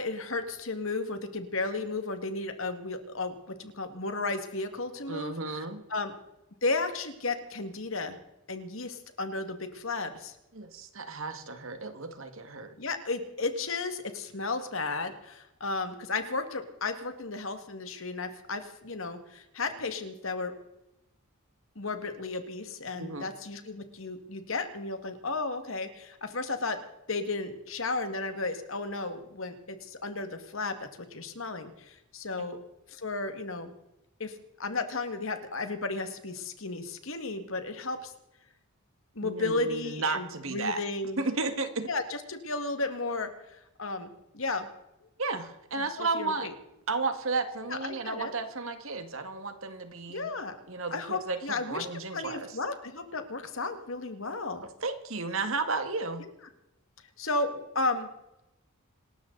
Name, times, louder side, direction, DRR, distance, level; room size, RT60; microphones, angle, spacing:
voice 1, 0.0-6.1 6.6-8.2 8.5-10.4 12.8-20.5 21.8-26.8 27.1-32.6 32.9-33.7 34.2-38.1 39.2-41.2 41.9-44.7 45.8-46.5 47.7-48.3 50.1-50.6 50.9-51.9 52.1-54.7 56.2-56.3 57.2-58.1, left 3 dB, 60° left, 8 dB, 2.0 m, -34 dB
voice 2, 5.1-5.8 10.5-12.7 23.0-23.3 32.4-32.5 39.2-40.8 41.2-41.9 45.2-46.5 46.9-50.3 50.7-52.5 54.8-56.2, right 3 dB, 65° right, 8 dB, 1.9 m, -33 dB
26.5 x 13.0 x 4.0 m, 0.89 s
head